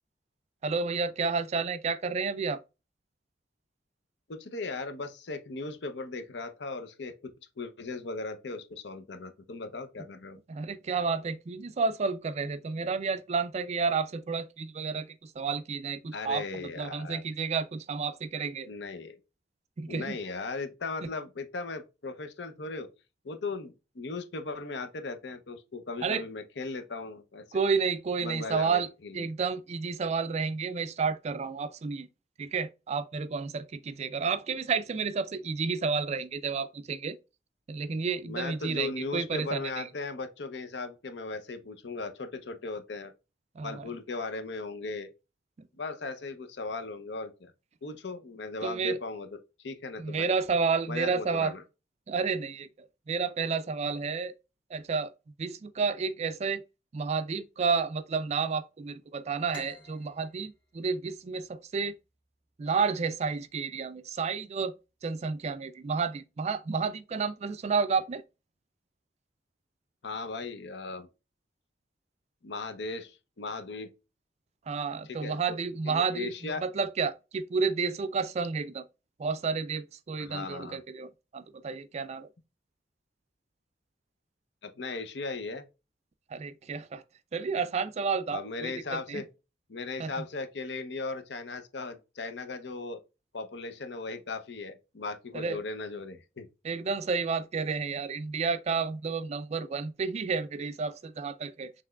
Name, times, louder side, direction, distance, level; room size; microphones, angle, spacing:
voice 1, 0.6-2.6 10.5-18.7 19.8-20.2 21.0-21.1 26.0-26.2 27.5-32.1 32.4-37.2 37.7-39.9 43.6-43.9 45.6-45.7 48.6-49.0 50.0-51.5 52.1-52.7 53.1-54.3 54.7-55.1 55.4-56.6 56.9-62.0 62.6-64.7 65.0-68.2 74.7-78.9 79.2-82.3 86.3-87.0 87.3-89.2 90.0-90.1 95.3-95.6 96.6-101.7, right 5 dB, 40° right, 0.3 m, -31 dB
voice 2, 4.3-7.1 7.6-10.4 16.1-17.2 18.7-19.2 19.9-22.9 23.2-27.7 28.2-29.3 38.2-43.1 43.6-45.1 45.8-47.5 47.8-49.3 49.6-50.3 50.9-51.6 70.0-71.1 72.4-73.9 75.1-75.4 75.8-76.6 80.2-80.8 84.6-85.6 88.3-89.3 89.7-93.0 93.3-96.5, left 3 dB, 70° left, 0.7 m, -37 dB
sound 1, 59.5-62.9, left 2 dB, 25° left, 1.8 m, -51 dB
5.8 x 3.2 x 2.3 m
head